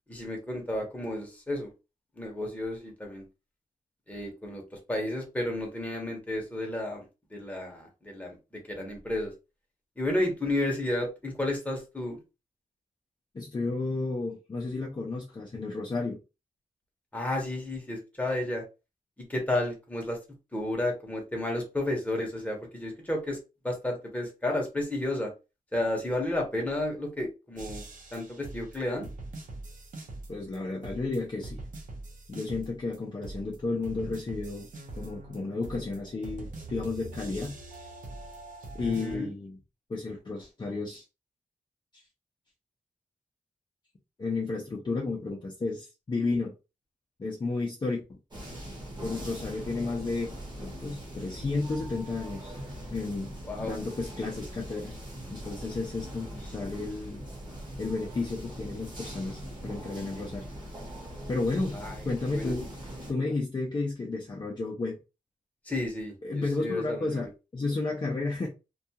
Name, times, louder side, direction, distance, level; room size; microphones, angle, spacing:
voice 1, 0.1-1.7 2.2-3.2 4.1-4.6 4.9-7.0 7.3-8.4 8.7-9.3 10.0-12.2 17.1-18.6 19.3-20.2 20.5-23.4 23.6-25.3 25.7-27.8 28.1-29.1 38.8-39.3 53.4-53.8 61.7-62.0 62.3-62.5 65.7-67.3, left 1 dB, 10° left, 0.8 m, -32 dB
voice 2, 13.3-16.2 30.3-31.6 32.3-34.7 35.0-37.6 38.7-39.6 39.9-41.0 44.2-46.5 47.2-48.2 49.0-52.6 52.9-53.3 53.6-54.9 55.3-57.2 57.8-60.5 61.3-61.8 62.0-62.6 63.1-65.0 66.2-68.5, left 3 dB, 30° left, 0.5 m, -32 dB
sound 1, 27.6-30.6 30.8-33.0 33.2-39.2, right 2 dB, 60° right, 0.7 m, -43 dB
sound 2, 48.3-63.1, equal, 30° right, 1.0 m, -41 dB
2.3 x 2.3 x 2.8 m
wide cardioid pair, 140°, 15 cm